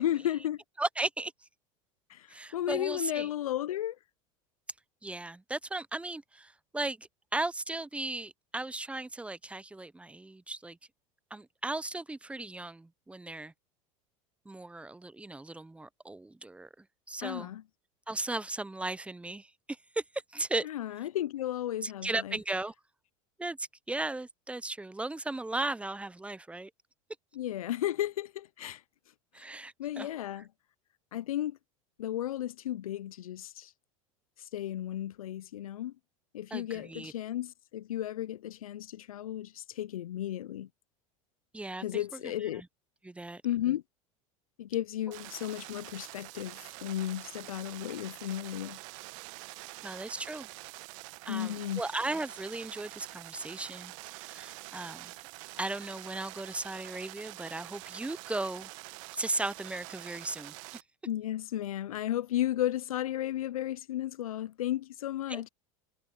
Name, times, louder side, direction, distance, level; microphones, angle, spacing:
voice 1, 0.0-0.6 2.1-4.0 17.2-17.6 20.6-22.4 27.3-28.8 29.8-30.5 31.1-31.6 32.0-33.7 34.4-35.9 36.3-40.7 41.8-42.6 43.4-43.8 44.6-48.8 51.3-51.8 61.1-65.5, left 12 dB, 90° left, 0.5 m, -34 dB
voice 2, 0.8-1.3 2.3-3.3 5.0-10.8 11.3-13.5 14.5-17.5 18.1-20.0 20.3-20.7 21.8-22.7 23.4-26.7 29.3-30.1 36.5-37.1 41.5-42.0 42.6-42.7 43.0-43.4 49.8-50.5 51.3-53.9 54.2-55.1 55.6-58.7 59.1-60.5 65.3-65.4, right 2 dB, 5° right, 0.5 m, -36 dB
sound 1, 45.1-60.8, right 25 dB, 65° right, 1.3 m, -46 dB
hypercardioid pair, 90°, 18 cm